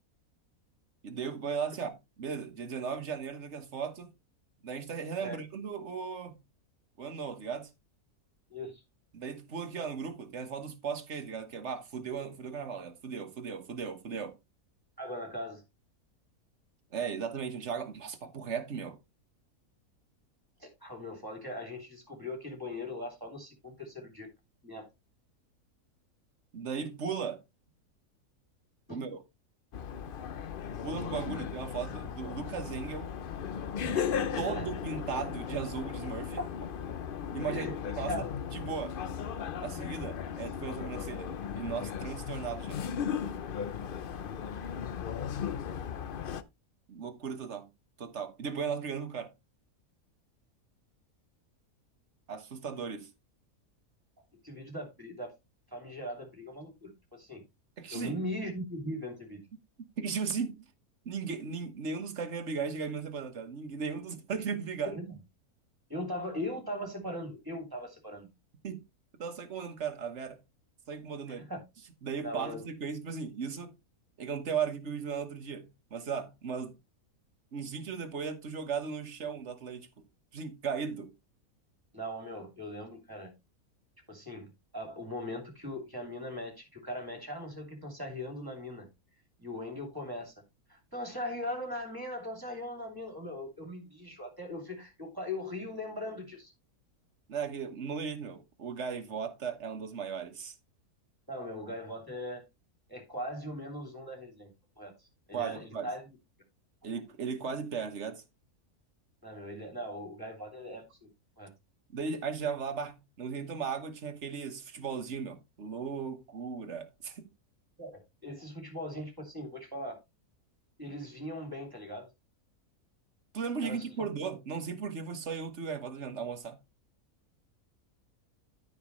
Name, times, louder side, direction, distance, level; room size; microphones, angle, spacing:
voice 1, 1.0-4.1 4.6-6.4 7.0-7.7 9.1-14.4 16.9-19.0 26.5-27.4 28.9-29.2 30.8-33.1 34.4-36.4 37.3-39.0 39.6-41.3 41.6-42.8 46.9-47.7 48.0-49.3 52.3-53.1 57.8-58.1 59.5-59.6 60.0-60.6 61.0-64.9 68.6-68.8 69.2-70.4 70.9-71.5 72.0-73.8 74.2-76.7 77.5-79.9 80.3-81.1 97.3-100.6 105.3-105.9 106.8-108.2 111.9-117.3 123.3-126.6, right 6 dB, 50° right, 1.5 m, -36 dB
voice 2, 8.5-8.8 15.0-15.6 20.6-24.3 24.6-24.8 28.9-29.0 33.8-34.1 34.3-34.7 36.4-36.5 37.5-38.2 54.4-55.3 55.7-57.4 57.9-59.4 64.8-65.1 65.9-68.3 71.3-71.6 72.2-72.6 81.9-83.3 84.1-88.9 89.4-90.3 90.7-96.5 101.3-102.4 102.9-104.9 105.3-106.1 109.2-111.1 111.4-111.5 117.8-120.0 120.8-122.1 123.6-123.9, left 1 dB, 15° right, 2.9 m, -40 dB
sound 1, 29.7-46.4, left 7 dB, 55° left, 0.6 m, -36 dB
13.5 x 5.0 x 3.2 m
omnidirectional pair, 1.6 m